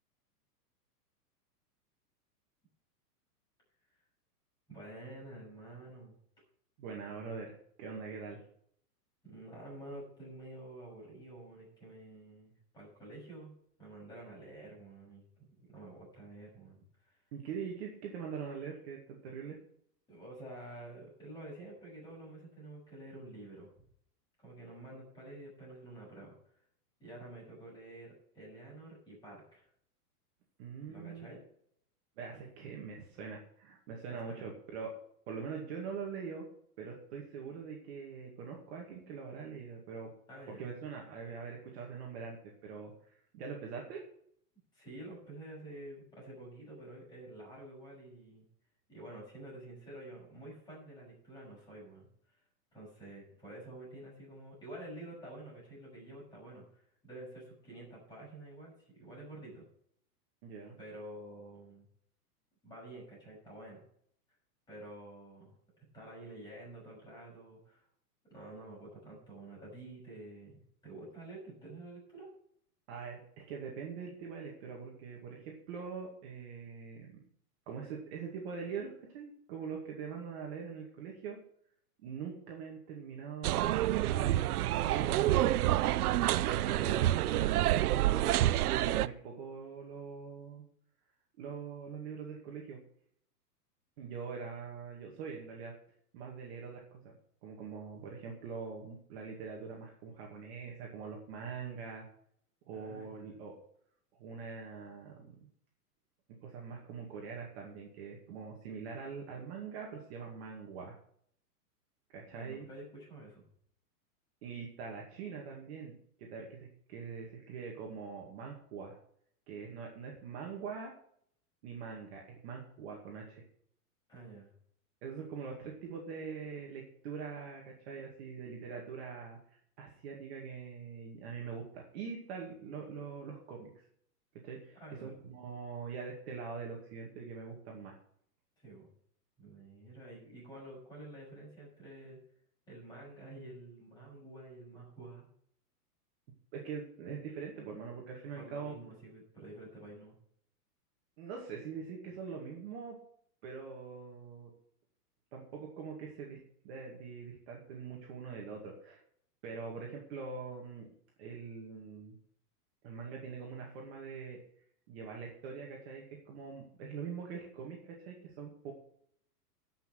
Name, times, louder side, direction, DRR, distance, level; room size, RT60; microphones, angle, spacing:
voice 1, 4.7-6.1 9.2-13.5 13.8-17.2 20.1-23.7 24.4-26.3 27.0-29.7 30.9-31.4 34.2-34.4 40.3-40.6 44.7-48.5 48.9-52.1 52.7-59.6 60.8-61.9 62.6-63.8 64.7-65.6 65.9-67.8 68.3-72.3 102.7-103.5 112.3-113.4 124.1-124.5 134.8-135.2 138.6-138.9 139.4-142.2 142.7-145.3 148.3-150.1, right 1 dB, 10° left, -5 dB, 6.5 m, -49 dB
voice 2, 6.8-8.4 17.3-19.6 30.6-31.3 32.2-34.9 35.3-36.5 36.8-40.1 40.6-42.4 42.6-42.9 43.3-44.0 60.4-60.8 72.9-77.2 77.7-81.4 82.0-88.3 88.8-90.7 91.4-92.8 94.0-95.7 96.1-97.0 97.4-102.1 102.7-103.5 104.2-105.3 106.4-111.0 112.1-112.7 114.4-118.9 119.5-120.9 121.6-123.4 125.0-129.4 129.8-133.8 134.4-137.9 146.5-148.7 151.2-153.0 153.4-154.5 155.3-156.4 156.6-159.0 159.4-160.9 161.2-162.1 162.8-164.4 164.9-168.7, right 6 dB, 40° right, -1 dB, 2.3 m, -43 dB
sound 1, 83.4-89.1, right 14 dB, 70° right, 0.5 m, -28 dB
16.0 x 6.1 x 6.0 m, 0.65 s
hypercardioid pair, 160°, 47 cm